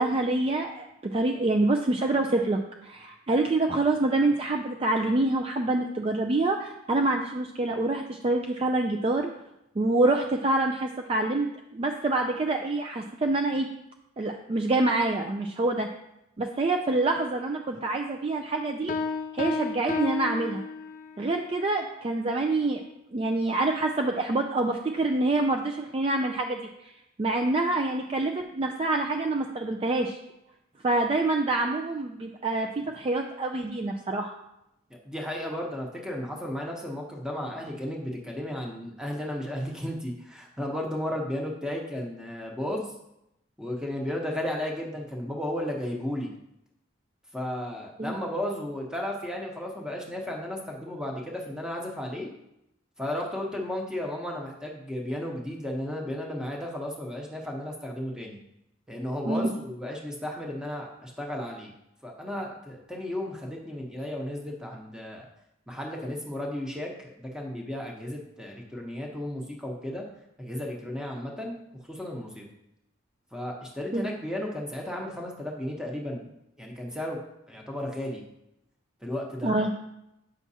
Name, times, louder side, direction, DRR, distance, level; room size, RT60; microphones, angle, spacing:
voice 1, 0.0-9.3 9.8-13.7 14.2-15.9 16.4-18.9 19.3-20.6 21.2-22.8 23.1-26.7 27.2-30.2 30.8-34.3 48.0-48.2 59.2-59.5 73.9-74.1 79.4-79.7, right 2 dB, 30° right, 3 dB, 0.4 m, -26 dB
sound 1, 18.9-21.3, left 4 dB, 40° left, 0.4 m, -32 dB
voice 2, 35.0-42.9 43.6-46.3 47.3-52.3 53.0-58.4 58.9-61.7 62.0-65.2 65.7-70.0 70.4-71.6 71.9-72.4 73.3-76.3 76.6-77.2 77.5-78.2 79.0-79.5, left 1 dB, 5° right, 0 dB, 0.9 m, -34 dB
8.2 x 5.9 x 2.8 m, 0.83 s
head